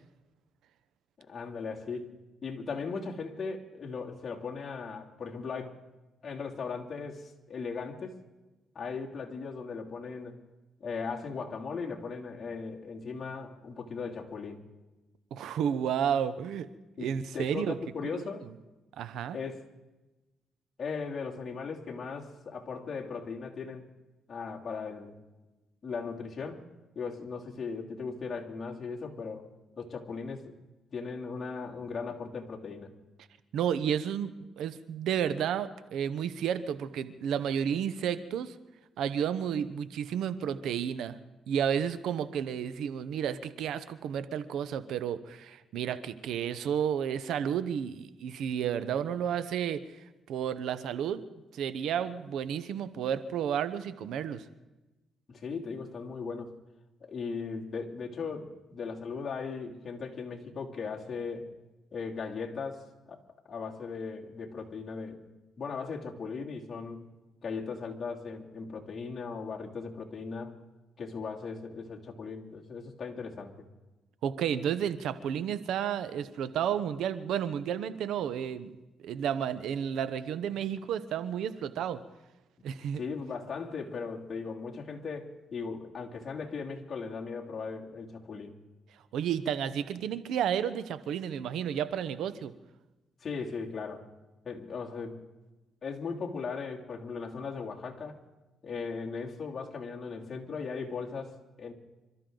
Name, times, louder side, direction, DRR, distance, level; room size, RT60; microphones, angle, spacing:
voice 1, 1.3-2.1 2.4-5.8 6.2-8.1 8.7-10.4 10.8-14.6 17.0-17.1 17.3-18.4 19.3-19.6 20.8-23.8 24.3-25.2 25.8-26.6 26.9-29.5 29.8-30.5 30.9-32.9 55.3-56.6 57.0-61.5 61.9-63.2 63.5-65.2 65.6-67.1 67.4-70.6 71.0-73.7 82.9-88.5 93.2-94.0 94.4-95.2 95.8-98.2 98.6-101.7, left 5 dB, 40° left, -1 dB, 2.8 m, -38 dB
voice 2, 15.3-16.7 17.0-17.8 18.2-18.3 19.0-19.4 33.5-38.5 39.0-41.2 41.5-49.8 50.3-51.2 51.5-54.4 74.2-78.7 79.0-82.0 82.6-83.0 89.1-92.5, right 8 dB, 80° right, 13 dB, 0.9 m, -31 dB
27.5 x 13.5 x 3.9 m, 1.1 s
cardioid pair, 90°, 0 cm